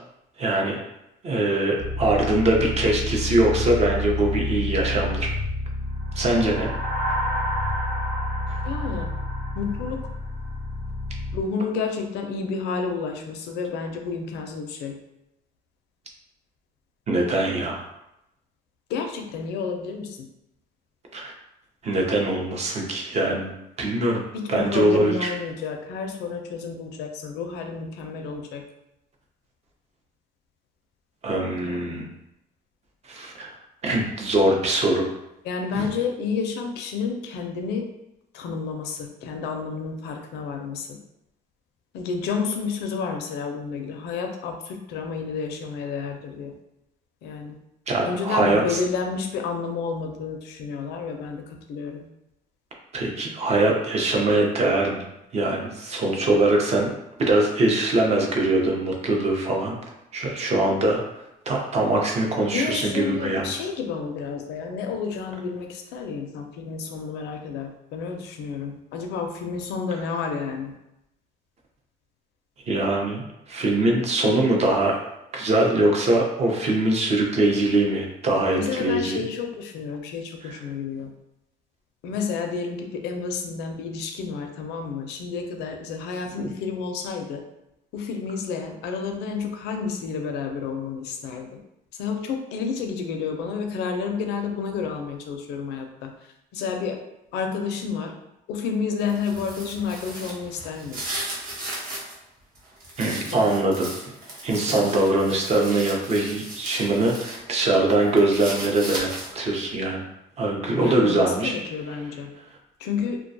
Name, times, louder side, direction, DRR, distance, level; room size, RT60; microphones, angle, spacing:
voice 1, 0.4-0.8 1.2-5.3 6.2-6.7 8.5-8.6 17.1-17.9 21.1-21.3 21.8-24.2 24.5-25.3 31.2-32.1 33.1-33.5 33.8-35.1 35.8-35.9 47.9-48.8 52.9-55.1 55.3-56.9 57.2-59.7 60.1-61.0 61.5-63.5 72.7-75.0 75.3-79.2 80.4-80.5 86.4-86.5 103.0-103.9 104.4-109.1 109.3-110.0 110.4-111.5, right 2 dB, 40° right, 0 dB, 0.6 m, -22 dB
sound 1, 1.8-11.4, left 2 dB, 20° left, 0.4 m, -30 dB
sound 2, 6.0-10.5, right 1 dB, 80° right, 0.8 m, -31 dB
voice 2, 8.6-9.1 9.6-10.0 11.3-15.0 18.9-20.2 24.3-28.6 31.6-32.0 35.4-37.9 38.3-41.0 41.9-46.6 47.2-47.6 48.0-52.1 62.5-70.7 78.5-81.1 82.0-87.4 87.9-91.6 92.0-96.1 96.5-97.0 97.3-98.1 98.5-101.0 103.2-103.4 104.7-105.0 110.6-112.3 112.8-113.2, left 5 dB, 80° left, 4 dB, 0.4 m, -30 dB
sound 3, 99.0-102.1 102.5-107.4 107.7-109.5, right 1 dB, 55° right, 0.9 m, -36 dB
2.3 x 2.2 x 2.6 m, 0.87 s
cardioid pair, 110°, 17 cm